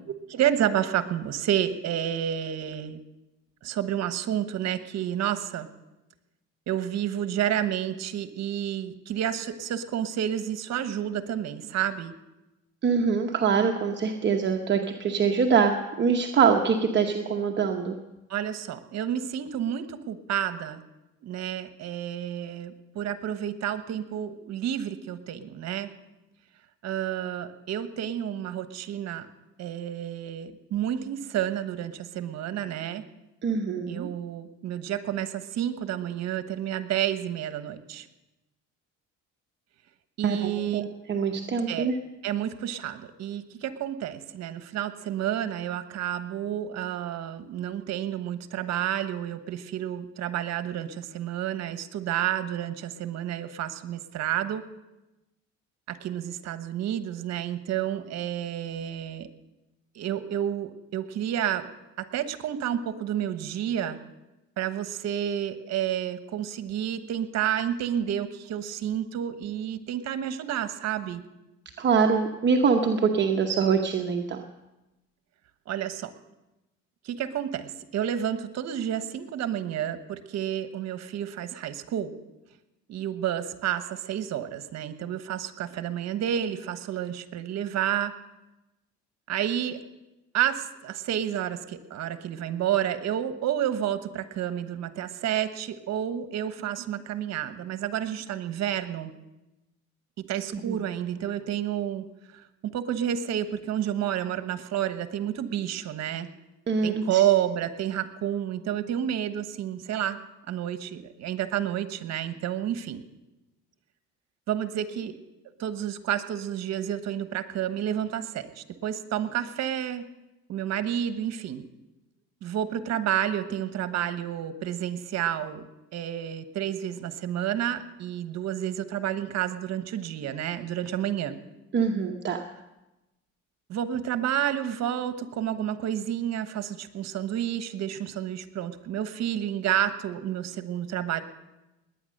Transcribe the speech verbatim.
Queria desabafar com você, eh, sobre um assunto, né, que, nossa, eu vivo diariamente e queria se seus conselhos e sua ajuda também, sabe? Uhum, claro, com certeza. Eu tô aqui pra te ajudar. Me fala o que que tá te incomodando. Olha só, eu me sinto muito culpada, né, eh, por aproveitar o tempo livre que eu tenho, né? Hã, eu tenho uma rotina, eh, muito insana durante a semana, né? Uhum. Eu meu dia começa às cinco da manhã, termina dez e meia da noite. Caramba, E é muito tempo, né? é, é muito puxado. E o que que acontece, né? No final de semana eu acabo, hã, não tendo muito trabalho, eu prefiro trabalhar durante a semana, estudar durante a semana, eu faço mestrado aqui nos Estados Unidos, né? Então, eh, eu eu eu queria até te contar um pouco do meu dia para você, eh, conseguir tentar entender o que que eu sinto e tentar me ajudar, sabe? Claro, me conta um pouquinho da sua rotina então. Olha só, o que que acontece? Eu levanto todos os dias cinco da manhã porque o meu filho faz high school e o bus passa às seis horas, né? Então eu faço o café da manhã dele, faço o lanche para ele levar. Aí, às às seis horas que a hora que ele vai embora, eu ou eu volto para a cama e durmo até às sete, ou eu faço uma caminhada. Mas agora a gente está no inverno e tá escuro Uhum. ainda, então eu tenho um pouco de receio, porque onde eu moro, eu moro na Flórida, tem muito bicho, né? Tem Hum, cobra, tem raccoon, então eu tenho medo, assim, sei lá, à noite, ainda tá noite, né? Então, enfim, vamos dizer que todos os quase todos os dias eu tô indo pra cama e levanto às sete. Depois tomo café com meu marido, enfim. Vou para o trabalho, eu tenho um trabalho presencial, eh, três vezes na semana e duas vezes eu trabalho em casa durante o dia, né, durante a manhã. uhum, tá. Vou para o trabalho, volto, como alguma coisinha, faço tipo um sanduíche, deixo um sanduíche pronto para o meu filho, engato no meu segundo trabalho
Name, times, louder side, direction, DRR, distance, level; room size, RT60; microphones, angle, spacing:
voice 1, 0.1-3.0 3.6-5.7 6.7-12.1 18.3-20.8 21.2-25.9 26.8-29.3 29.6-33.0 33.9-38.1 40.2-40.9 41.7-41.9 42.2-54.7 55.9-59.3 59.9-61.7 62.0-64.0 64.6-71.2 75.7-76.1 77.0-82.2 82.9-88.1 89.3-89.8 90.3-99.1 100.2-106.3 106.8-110.2 110.5-113.0 114.5-115.2 115.6-120.1 120.5-121.7 122.4-125.7 125.9-131.3 133.7-141.2, right 10 dB, 60° right, 11 dB, 1.2 m, -30 dB
voice 2, 12.8-18.0 33.4-34.1 40.2-42.0 71.8-74.4 100.7-100.8 106.7-107.2 131.7-132.4, right 6 dB, 35° right, 3 dB, 1.0 m, -24 dB
20.5 x 9.4 x 6.6 m, 1.0 s
cardioid pair, 125°, 30 cm